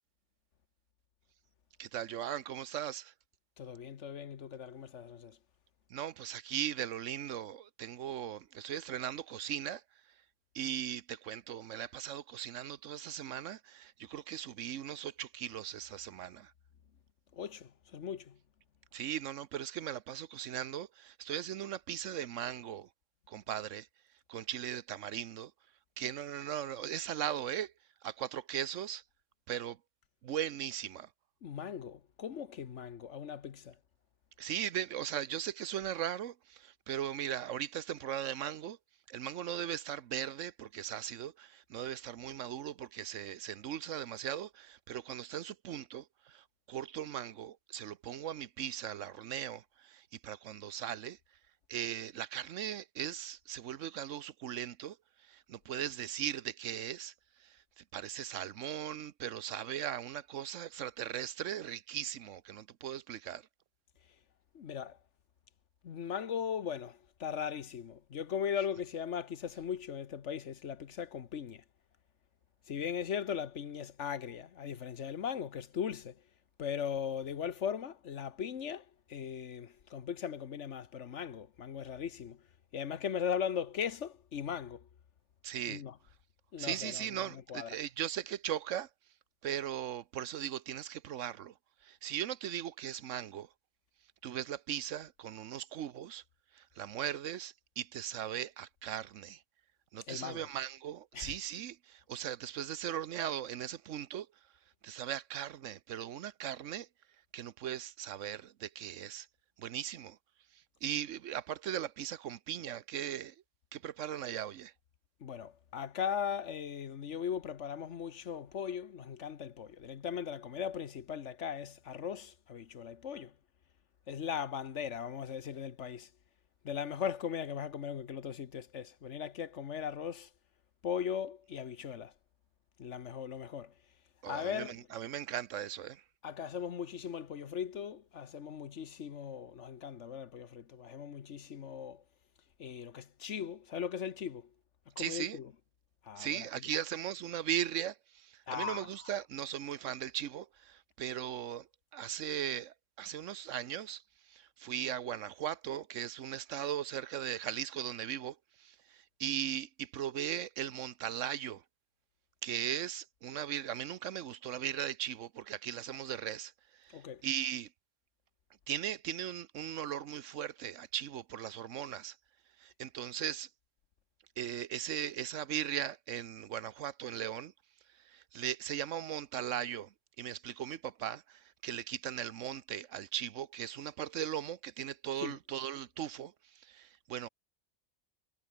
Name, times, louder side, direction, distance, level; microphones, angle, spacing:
voice 1, 1.8-3.1 5.9-9.8 10.5-16.5 18.9-22.9 23.3-23.9 24.3-25.5 26.0-27.7 28.0-29.0 29.5-29.8 30.2-31.1 34.4-38.8 39.1-51.2 51.7-55.0 55.3-57.1 57.4-63.4 85.4-85.8 86.6-88.9 89.4-91.5 91.8-93.5 94.2-96.2 96.5-99.4 99.9-104.3 104.8-106.9 107.3-109.3 109.6-110.2 110.8-113.3 113.7-114.7 134.2-136.0 145.0-145.4 146.2-154.0 154.3-161.6 162.4-166.5 166.8-167.7 168.7-172.2 172.6-173.5 174.4-177.5 178.1-187.3, right 10 dB, 90° right, 1.2 m, -38 dB
voice 2, 3.6-5.4 17.3-18.4 31.4-33.7 64.5-65.0 65.8-71.6 72.7-76.2 76.6-82.4 82.7-84.9 85.7-85.9 86.5-87.7 100.1-100.5 101.1-101.3 115.2-123.3 124.1-126.1 126.6-130.3 130.8-132.1 132.8-133.7 134.3-134.8 136.2-142.0 142.6-144.5 145.0-145.5 146.0-146.5 148.5-149.1 166.9-167.2 185.2-185.4, left 8 dB, 75° left, 1.4 m, -38 dB
omnidirectional pair, 1.2 m